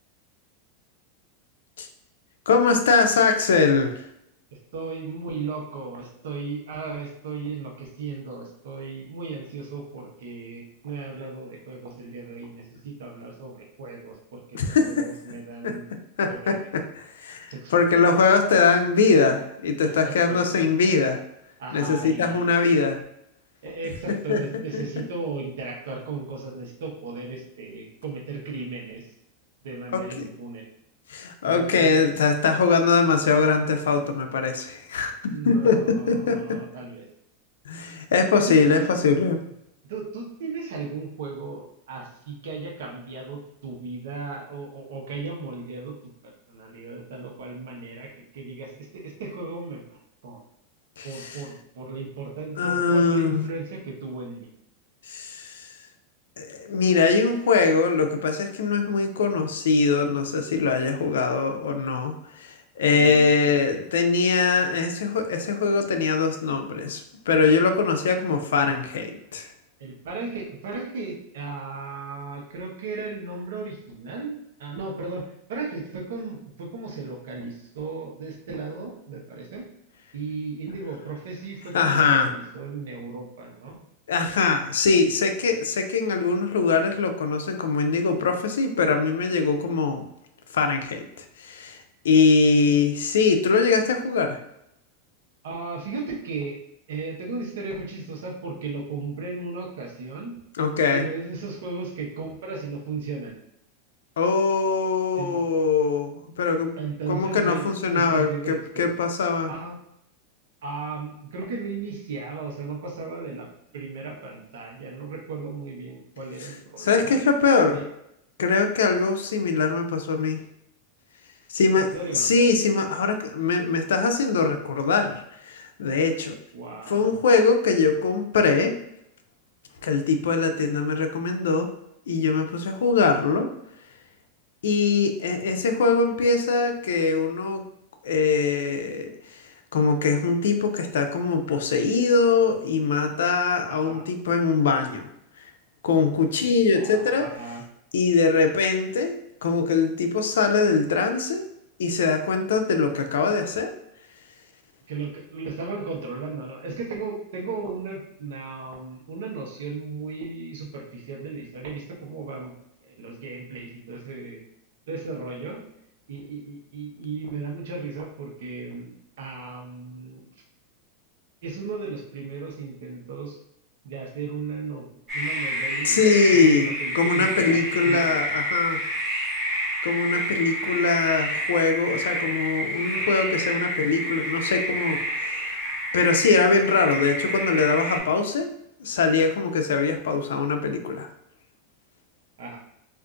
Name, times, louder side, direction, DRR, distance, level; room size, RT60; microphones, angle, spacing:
voice 1, 2.5-4.0 14.5-15.1 15.6-15.8 16.2-21.2 21.7-23.0 24.1-24.4 24.7-24.8 29.9-30.3 31.1-35.1 35.4-35.8 36.1-36.6 37.7-39.4 51.0-51.4 52.6-53.4 55.0-55.7 56.4-69.5 81.7-82.3 84.1-90.1 90.5-94.4 100.6-101.1 104.2-106.8 107.1-109.5 116.4-116.5 116.8-117.8 118.4-120.4 121.5-126.4 126.9-128.7 129.8-131.7 132.1-133.5 134.6-137.6 138.0-145.1 145.4-145.5 145.8-147.3 147.9-149.2 149.4-151.4 151.8-153.8 175.8-176.7 176.9-178.8 179.8-185.5 185.9-188.5 188.8-191.1, left 4 dB, 90° left, 7 dB, 0.4 m, -22 dB
voice 2, 4.5-15.8 16.3-16.6 17.5-17.8 19.8-20.5 21.6-22.5 23.6-29.1 29.6-30.6 31.4-32.0 35.3-37.1 38.1-38.9 39.9-45.9 46.2-50.4 51.0-54.5 62.9-63.6 69.8-79.6 80.1-83.9 95.4-96.6 96.9-100.3 100.9-103.4 105.2-105.4 106.8-108.9 109.5-109.8 110.6-113.5 113.7-117.2 117.7-117.9 121.9-122.3 126.5-127.1 143.7-144.0 146.7-147.6 154.9-162.5 162.8-164.4 164.9-165.6 166.1-170.2 171.4-173.4 173.8-174.9 175.1-176.0 176.3-178.2 192.4-192.6, right 4 dB, 80° right, 0 dB, 0.9 m, -35 dB
sound 1, 175.1-188.0, equal, 30° right, 1.4 m, -28 dB
2.5 x 2.4 x 3.6 m, 0.78 s
hypercardioid pair, 115°, 0 cm